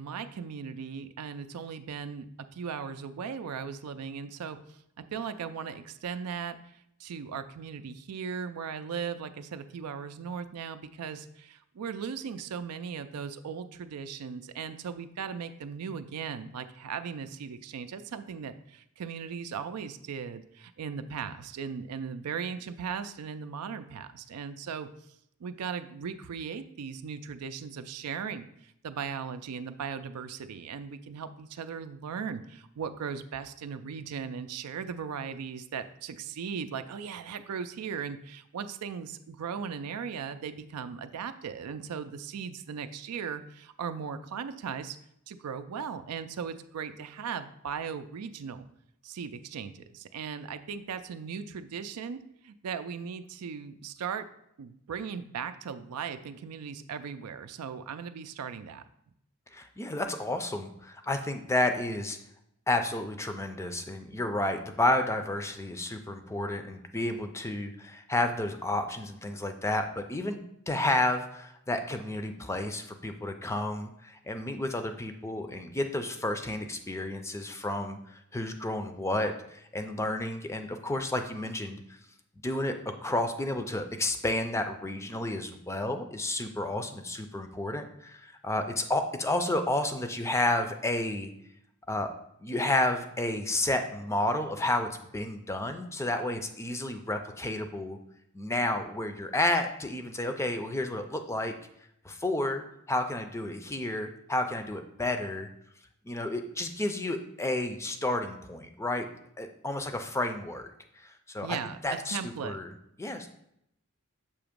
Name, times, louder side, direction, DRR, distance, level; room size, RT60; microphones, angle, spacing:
voice 1, 0.0-2.3 2.5-24.9 25.4-45.0 45.3-48.7 49.0-54.3 54.6-58.8 111.4-112.6, right 6 dB, 85° right, 11 dB, 0.4 m, -38 dB
voice 2, 59.5-62.2 62.7-78.0 78.3-81.8 82.4-91.3 91.9-92.1 92.4-98.0 98.3-101.5 102.0-105.5 106.1-109.1 109.4-110.7 111.0-111.6 111.8-112.7 113.0-113.3, left 1 dB, 10° left, 7 dB, 0.4 m, -31 dB
6.9 x 2.9 x 5.1 m, 0.76 s
head